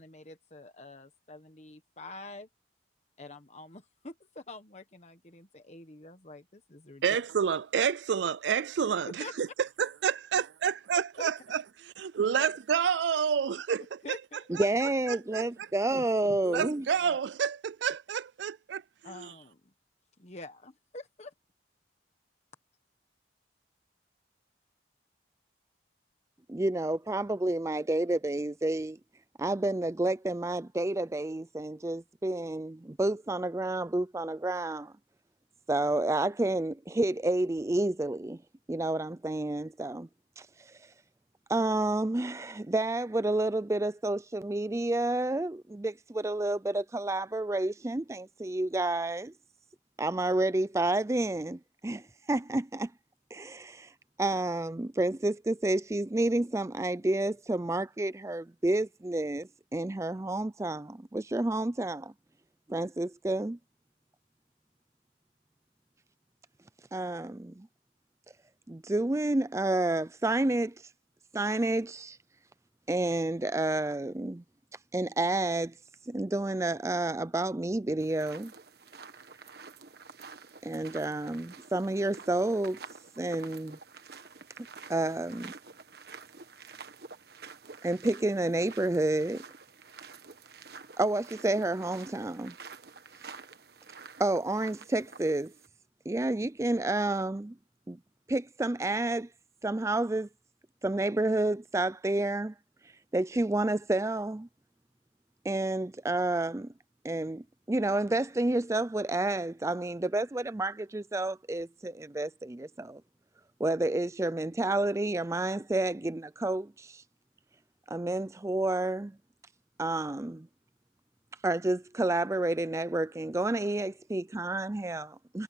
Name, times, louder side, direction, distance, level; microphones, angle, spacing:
voice 1, 0.0-2.5 3.2-7.0 9.0-9.3 10.9-11.3 12.2-12.6 14.0-14.5 17.0-17.2 19.0-19.7 20.2-21.3, left 2 dB, 40° left, 1.3 m, -46 dB
voice 2, 7.0-9.5 9.8-11.6 12.0-14.2 14.5-14.7 15.1-15.7 16.4-19.3, right 7 dB, 75° right, 0.4 m, -29 dB
voice 3, 14.5-16.8 26.5-29.0 29.4-34.9 35.7-38.4 38.7-40.1 40.4-40.7 41.5-49.3 50.0-52.9 53.3-53.9 54.2-62.1 62.7-63.6 66.9-67.7 68.7-70.7 71.3-72.2 72.9-74.4 74.9-75.7 76.1-78.5 80.6-82.8 83.2-83.8 84.9-85.5 87.8-89.4 91.0-92.5 94.2-95.5 96.1-97.5 97.9-98.0 98.3-99.3 99.6-100.3 100.8-102.5 103.1-104.5 105.4-106.7 107.0-113.0 113.6-117.0 117.9-119.2 119.8-120.5 121.4-125.4, right 2 dB, 15° right, 0.4 m, -30 dB
sound 1, 78.0-95.7, right 5 dB, 60° right, 1.5 m, -49 dB
head